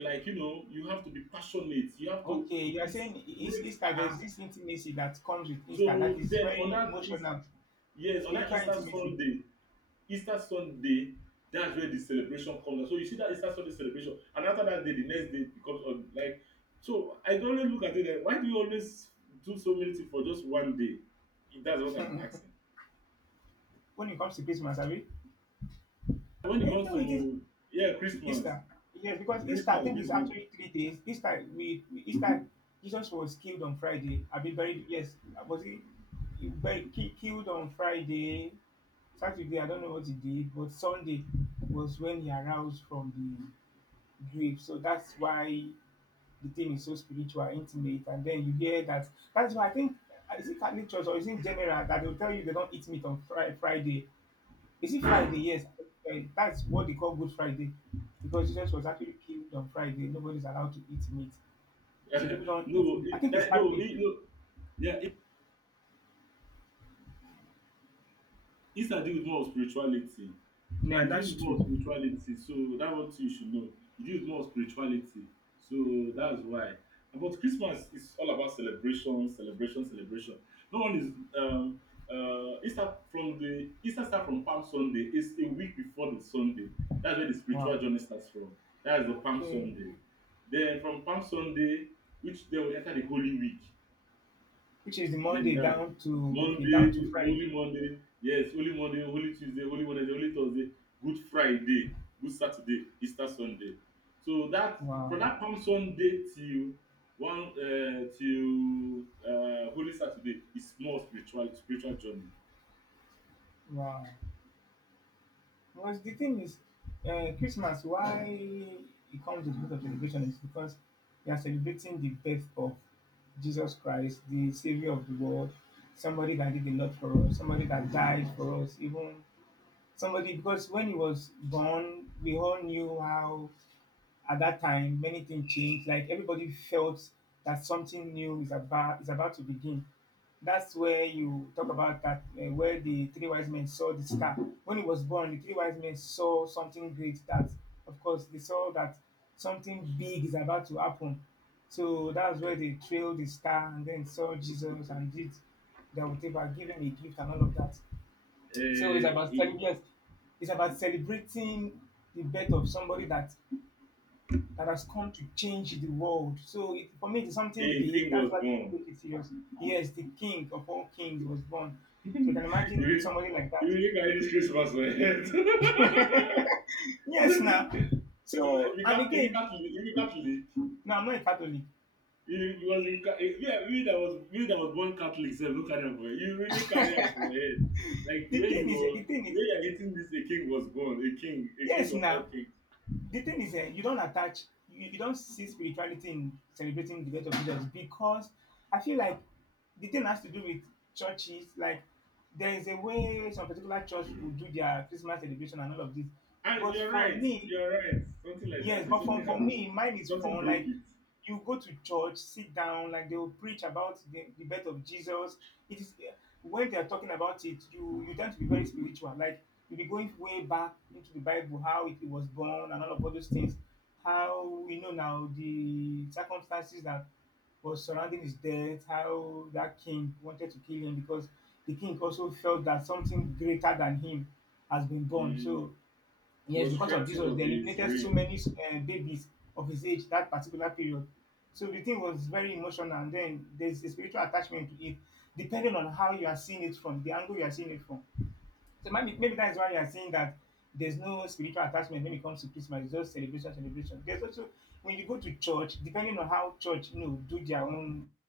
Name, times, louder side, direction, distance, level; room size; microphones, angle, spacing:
voice 1, 0.0-2.5 2.8-2.9 3.4-4.2 5.8-7.2 8.0-9.4 10.1-11.1 11.5-16.4 16.8-21.0 21.5-22.3 26.4-27.4 27.7-28.5 29.5-29.9 30.2-30.3 34.1-34.2 35.3-35.4 51.5-51.6 55.0-55.3 58.3-58.4 62.1-64.2 64.8-65.1 68.8-70.4 70.7-73.7 74.0-75.3 75.7-76.8 77.1-81.8 82.1-86.7 87.0-88.5 88.8-89.9 90.5-91.9 92.2-93.6 95.3-95.8 96.3-100.7 101.0-101.9 102.2-103.7 104.3-106.7 107.2-112.3 158.5-159.5 164.3-164.4 167.6-168.7 171.2-171.3 172.0-173.1 173.6-176.5 177.2-177.9 178.4-180.4 182.3-187.6 188.1-189.0 189.3-192.4 204.0-204.3 206.4-207.2 207.5-208.0 208.2-209.7 210.1-210.8 235.2-235.6 236.5-238.2, right 2 dB, 40° right, 0.6 m, -33 dB
voice 2, 2.2-7.4 8.3-9.1 22.0-22.3 24.0-25.0 26.0-26.1 26.6-27.2 28.3-28.6 28.9-32.5 32.8-35.8 36.4-38.5 39.2-43.5 44.2-45.8 46.4-49.0 49.3-54.0 54.8-55.6 56.0-57.7 58.2-61.3 62.2-63.8 67.2-67.3 70.8-71.7 86.9-87.0 87.5-87.7 89.4-89.7 94.9-97.3 104.8-105.2 113.7-114.1 115.7-116.5 117.0-120.7 121.3-122.7 123.4-125.5 126.0-129.2 130.0-133.5 134.2-137.1 137.5-139.8 140.4-147.5 147.9-148.9 149.4-151.2 151.7-155.3 155.9-157.7 158.8-159.8 160.4-161.8 162.1-163.6 164.6-168.4 168.7-171.8 172.3-173.7 175.6-177.9 178.3-179.3 179.9-181.6 182.7-183.0 186.5-189.3 191.6-192.2 192.9-194.4 194.7-198.3 198.7-199.2 199.8-200.6 201.0-201.8 202.3-206.1 206.6-207.5 207.9-208.0 208.6-210.6 211.2-215.3 215.7-216.1 216.4-219.4 219.7-223.5 224.0-227.0 227.6-231.3 231.7-234.2 234.7-235.7 236.5-239.2 239.6-241.0 241.6-244.9 245.4-248.3 248.8-250.3 250.7-254.5 254.8-258.1, left 2 dB, 25° left, 0.3 m, -34 dB
3.5 x 2.5 x 2.3 m
head